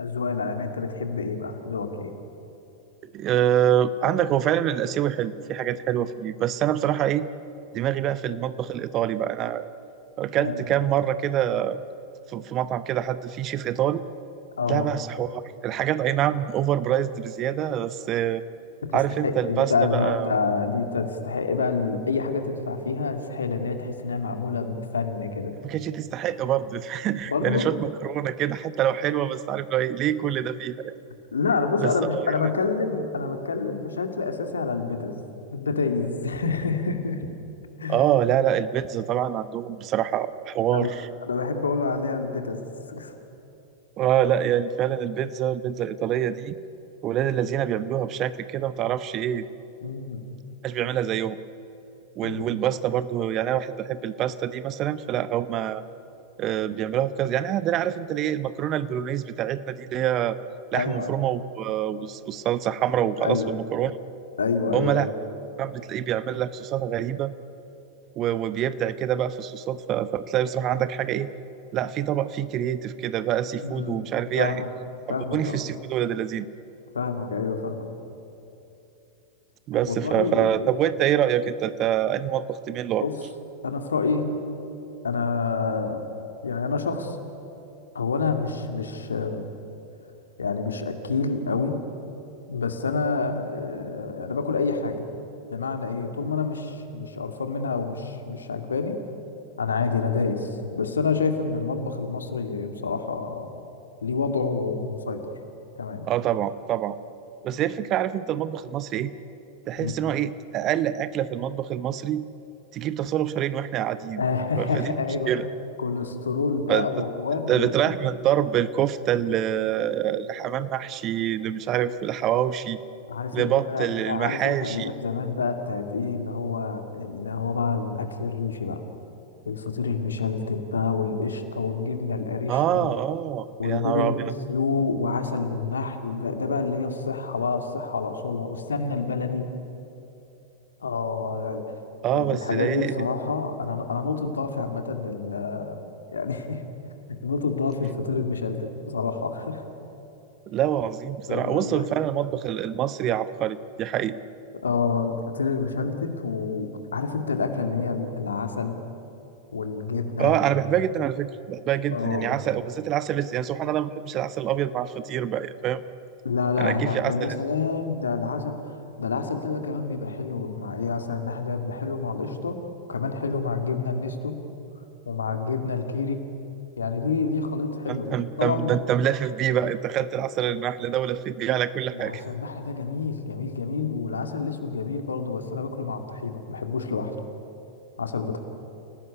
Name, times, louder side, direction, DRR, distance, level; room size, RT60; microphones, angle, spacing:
voice 1, 0.0-2.1 10.4-10.6 14.6-14.9 19.2-25.5 27.3-27.8 31.3-35.2 35.5-37.2 37.8-38.1 40.7-40.9 41.2-42.6 42.9-43.1 49.8-50.2 52.2-52.4 60.7-61.1 63.2-63.5 64.4-65.1 73.6-74.1 74.4-74.7 75.1-75.6 76.9-77.9 79.9-80.7 83.0-83.2 83.6-84.3 85.0-86.1 86.4-87.2 87.9-89.4 90.4-91.8 92.5-95.1 95.5-99.0 99.6-103.5 104.0-105.2 105.8-106.1 109.8-109.9 114.2-115.3 115.8-117.9 123.1-128.8 129.5-132.9 133.6-134.2 134.5-139.5 140.8-141.6 142.1-146.6 147.2-149.6 151.3-151.9 154.6-158.8 159.5-160.6 161.9-162.4 166.2-168.7 169.0-172.6 172.9-174.4 175.1-176.2 176.8-178.8 181.9-187.1 188.0-188.4, left 4 dB, 70° left, 7 dB, 2.3 m, -28 dB
voice 2, 3.0-7.3 7.7-9.7 10.2-11.8 12.3-14.0 14.7-18.4 18.9-20.3 25.6-30.9 31.8-32.3 37.9-41.1 44.0-46.5 47.0-49.5 50.6-51.4 52.2-55.8 56.4-60.4 60.7-64.0 64.7-65.1 65.6-67.3 68.2-71.3 71.7-74.6 75.1-76.5 79.7-83.1 106.1-106.9 107.4-109.1 109.7-112.3 112.7-114.2 114.6-115.0 115.3-115.4 116.7-116.9 117.5-122.8 123.3-124.9 132.5-134.1 142.0-143.0 150.5-154.2 160.2-165.8 166.6-167.3 177.9-182.2, right 10 dB, 35° right, 15 dB, 0.9 m, -26 dB
29.0 x 18.0 x 9.8 m, 3.0 s
figure-of-eight pair, 90°, 0 cm